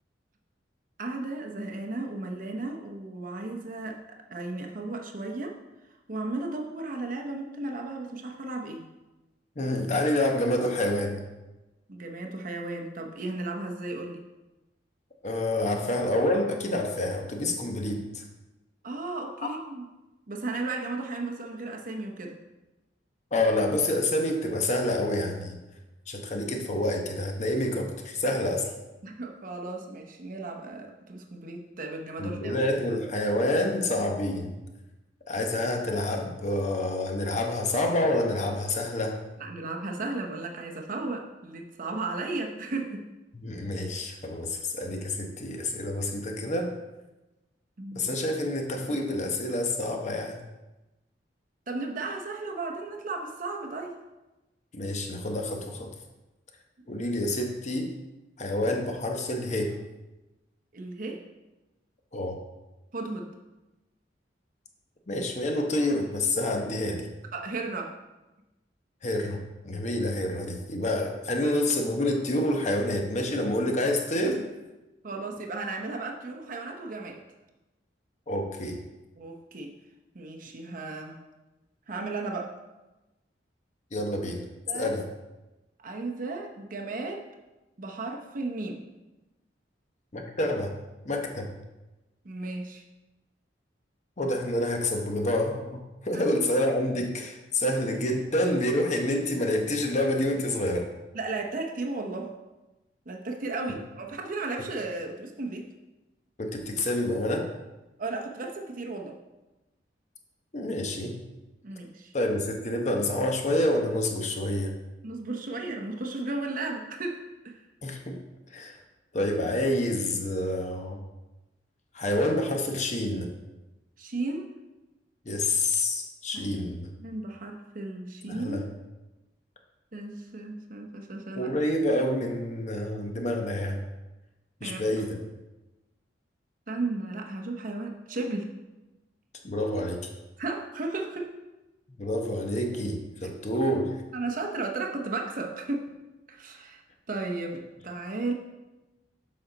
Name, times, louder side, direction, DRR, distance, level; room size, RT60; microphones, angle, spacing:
voice 1, 1.0-4.0 4.3-5.6 6.1-8.9 11.9-14.2 18.8-19.9 20.3-22.4 29.0-32.5 39.4-43.1 47.8-48.1 51.7-53.9 60.7-61.2 62.9-63.3 67.3-68.0 75.0-77.2 79.2-79.7 80.1-81.2 81.9-82.6 84.7-84.9 85.8-87.2 87.8-88.8 92.2-92.8 96.1-96.2 101.1-102.3 103.1-105.7 108.0-109.2 111.6-112.1 115.0-117.6 124.0-124.5 126.3-126.4 127.0-128.6 129.9-131.5 134.6-135.0 136.7-138.5 140.4-141.4 144.1-146.0 146.3-146.8 147.1-148.3, right 2 dB, 50° right, 2 dB, 0.8 m, -34 dB
voice 2, 9.6-11.2 15.2-18.2 23.3-25.6 26.1-28.7 32.2-34.6 35.3-39.2 43.3-46.7 47.9-50.3 54.7-55.9 56.9-57.9 58.4-59.8 62.1-62.4 65.1-67.1 69.0-69.4 69.6-74.5 78.3-78.8 83.9-84.4 84.7-85.0 90.1-90.7 91.0-91.5 94.2-100.9 106.4-107.4 110.5-111.2 112.1-114.8 117.8-118.2 118.5-118.8 119.1-121.0 121.9-123.3 125.2-126.9 128.3-128.6 131.4-133.8 134.6-135.2 139.4-140.0 142.0-144.0, left 1 dB, 40° left, 3 dB, 0.9 m, -28 dB
7.3 x 5.6 x 3.9 m, 1.0 s
head